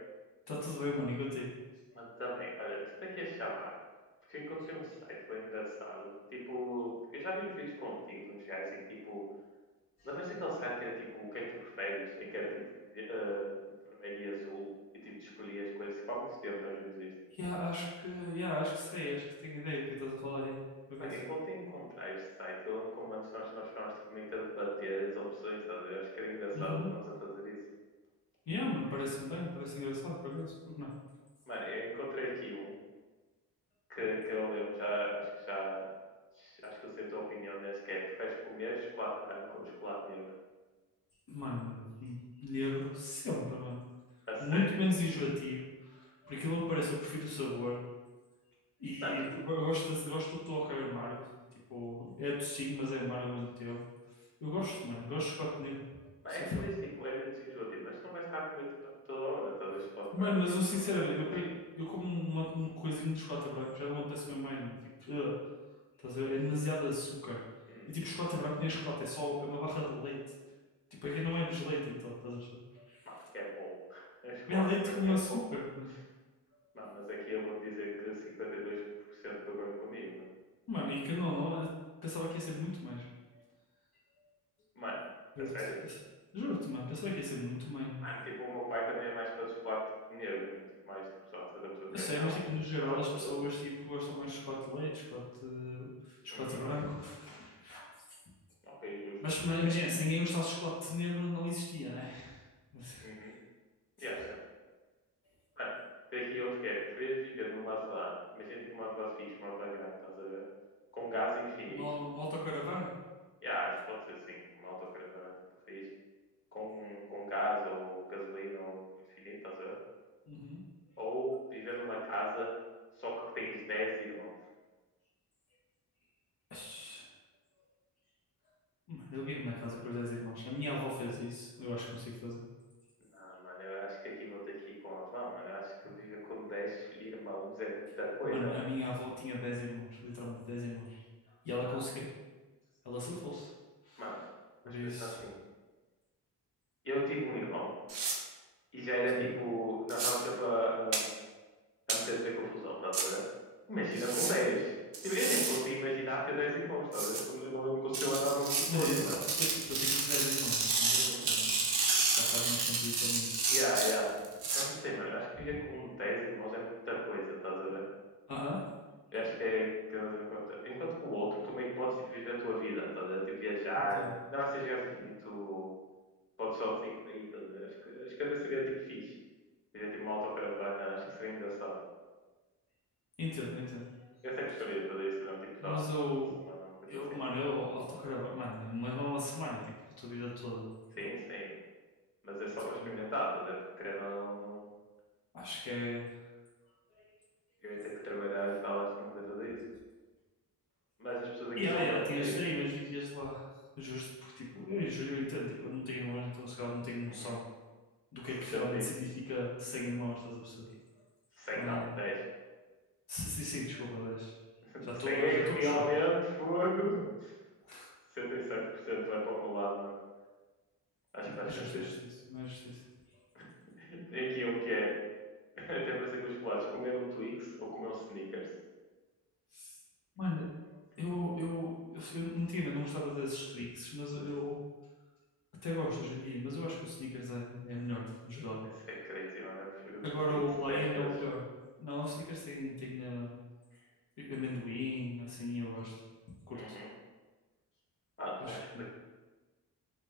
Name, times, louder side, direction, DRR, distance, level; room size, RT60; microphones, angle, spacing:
voice 1, 0.5-1.5 10.0-10.1 17.3-20.6 20.9-21.2 26.5-26.9 28.5-30.9 41.3-43.8 44.4-47.8 48.8-51.3 51.7-53.8 54.2-55.8 56.3-56.6 60.1-65.5 66.0-67.4 67.9-70.2 71.0-72.5 72.7-73.0 74.5-75.9 80.7-81.7 82.0-83.4 85.4-86.0 86.3-88.1 91.9-97.9 99.2-102.4 102.7-103.1 104.0-104.3 111.7-112.9 120.3-120.6 126.5-127.1 128.9-132.5 138.2-141.0 141.4-142.1 142.8-143.5 143.8-144.1 144.6-145.2 158.7-160.9 161.2-161.6 162.1-163.3 165.5-165.6 168.3-168.6 173.9-174.1 183.2-183.8 185.6-186.4 186.9-190.7 192.8-193.0 195.3-196.3 196.9-197.1 201.5-207.4 208.1-210.7 211.5-212.0 213.1-214.4 214.8-215.9 217.6-217.9 221.5-222.8 229.5-229.8 230.2-230.4 231.0-234.6 235.6-238.6 240.0-241.4 241.8-243.3 244.2-246.0 246.5-246.8 248.4-248.8, left 2 dB, 65° left, -4 dB, 0.9 m, -37 dB
voice 2, 1.9-3.7 4.3-9.2 10.0-13.6 14.0-14.7 15.0-17.1 21.0-27.6 31.5-32.7 33.9-35.9 36.4-40.3 44.3-44.8 49.0-49.1 56.2-56.7 57.0-60.3 60.9-61.3 67.7-67.9 73.0-75.4 76.7-78.8 79.1-80.3 84.8-84.9 85.5-85.8 88.0-89.8 90.1-91.0 91.3-92.3 93.2-93.3 96.3-96.6 98.8-99.2 103.0-103.3 104.0-104.4 105.6-105.7 106.1-110.4 110.9-111.8 113.4-114.0 114.3-115.3 115.7-115.8 116.5-118.9 119.2-119.7 121.0-122.5 123.0-124.3 133.1-134.5 134.8-138.6 141.6-141.8 144.0-144.1 144.6-145.3 146.8-147.7 148.7-151.1 151.9-153.2 153.7-154.8 155.0-159.1 160.9-161.3 163.5-164.1 164.5-167.8 169.1-174.1 174.3-175.7 176.4-179.2 179.7-181.7 184.2-185.8 186.5-186.7 191.0-191.5 192.2-194.7 197.6-199.6 201.0-202.4 207.2-207.3 208.5-208.8 211.4-212.2 214.6-217.3 218.1-219.9 221.1-221.9 223.3-223.4 223.8-224.9 225.5-228.5 239.0-240.0 240.3-240.4 240.7-241.1 246.5-246.9 248.2-248.7, equal, 30° left, -5 dB, 1.3 m, -38 dB
sound 1, 147.9-148.1 149.9-150.1 150.9-151.0 151.9-152.0 152.9-153.0 154.0-154.3 154.9-155.6 156.9-157.2 157.9-164.6, right 4 dB, 80° right, 0.6 m, -31 dB
3.1 x 2.2 x 3.2 m, 1.2 s
cardioid pair, 50°, 41 cm